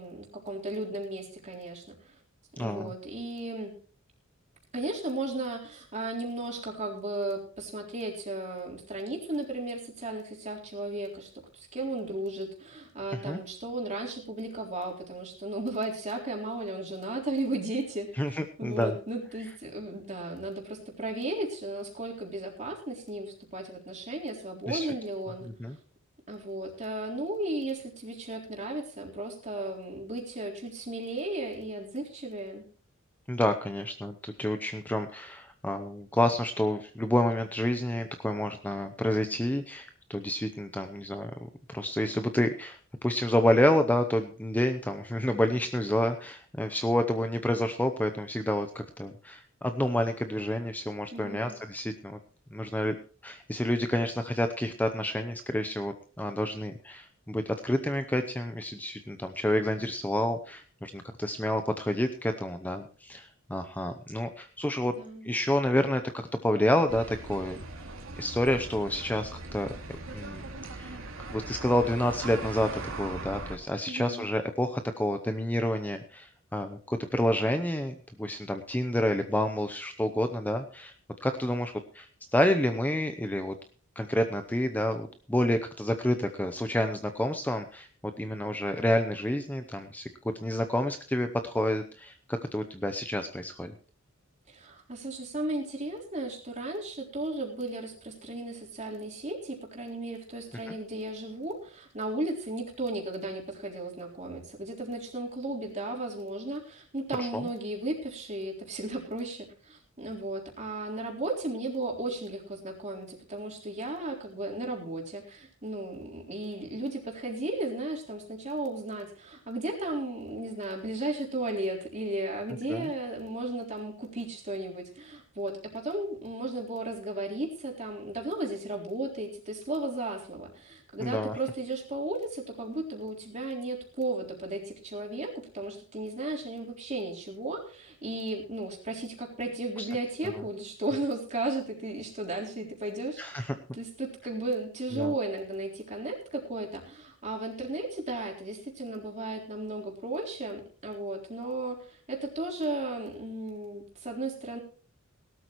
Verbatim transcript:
в каком-то людном месте, конечно. А. Вот. И, конечно, можно а, немножко как бы посмотреть а, страницу, например, в социальных сетях человека, что, с кем он дружит, а, Мгм. там, что он раньше публиковал, потому что, ну, бывает всякое, мало ли он женат, а у него дети. Да. Вот, ну, то есть, э, да, надо просто проверить, насколько безопасно с ним вступать в отношения, свободен ли Действительно. он. Мгм. Вот. э, Ну и если тебе человек нравится, просто м, быть э, чуть смелее и отзывчивее. Да, конечно. Тут я очень прям а, классно, что в любой момент жизни такое можно произойти, что действительно там, не знаю, просто если бы ты, допустим, заболела, да, тот день там на больничную взяла, э, всего этого не произошло, поэтому всегда вот как-то одно маленькое движение, все может Мгм. поменяться. Действительно, вот нужно, ли- если люди, конечно, хотят каких-то отношений, скорее всего, вот, а, должны быть открытыми к этим, если действительно там человек заинтересовал, нужно как-то смело подходить к этому, да. Ага. Ну, слушай, вот Да. еще, наверное, это как-то повлияло, да, такое история, что сейчас как-то, э, м, как бы ты сказал, двенадцать лет назад это было, да, то есть, а сейчас Мгм. уже эпоха такого доминирования а, какое-то приложение, допустим, там Тиндера или Bumble, что угодно, да. Вот как ты думаешь, вот стали ли мы или вот конкретно ты, да, вот более как-то закрыто к случайным знакомствам, вот именно уже реальной жизни, там, если какой-то незнакомец к тебе подходит, как это у тебя сейчас происходит? А слушай, самое интересное, что раньше тоже были распространены социальные сети, и, по крайней мере, в той Мгм. стране, где я живу, на улице никто никогда не подходил знакомиться. Где-то в ночном клубе, да, возможно, ну там Хорошо. многие выпившие, это всегда проще. Вот. А на работе мне было очень легко знакомиться, потому что я как бы на работе. Ну, и люди подходили, знаешь, там сначала узнать, а где там, не знаю, ближайший туалет, или а Окей. где можно там купить что-нибудь. Вот. А потом можно было разговориться, там, давно вы здесь работаете, то есть слово за слово. Когда ты Да. просто идешь по улице, то как будто бы у тебя нет повода подойти к человеку, потому что ты не знаешь о нем вообще ничего, и, ну, спросить, как пройти в Кстати, да. библиотеку, или что он скажет, и ты, и что дальше, и ты пойдешь. То есть тут как бы Да. тяжело иногда найти коннект какой-то. А в интернете, да, это действительно бывает намного проще, вот, но это тоже, м, с одной стороны,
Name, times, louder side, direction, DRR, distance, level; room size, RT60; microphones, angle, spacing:
voice 1, 0.0-2.2 2.5-3.7 4.7-25.5 26.3-32.7 51.1-51.5 64.9-65.3 73.9-74.3 94.5-143.5 143.7-154.6, right 2 dB, 35° right, -1 dB, 3.8 m, -35 dB
voice 2, 2.6-2.9 13.3-13.4 18.2-19.0 24.7-24.9 25.4-25.8 33.3-52.2 52.5-52.9 53.2-64.9 65.2-67.6 68.2-69.7 70.1-70.4 70.8-71.0 71.3-80.9 81.2-83.5 84.0-87.9 88.2-90.1 90.4-93.7 100.7-100.8 107.2-107.4 122.7-122.9 131.0-131.4 139.8-139.9 140.2-140.3 143.2-143.6 144.9-145.1, left 1 dB, 10° left, 7 dB, 0.7 m, -29 dB
sound 1, 66.9-73.6, right 2 dB, 80° right, 2.5 m, -40 dB
18.5 x 12.5 x 3.1 m, 0.39 s
head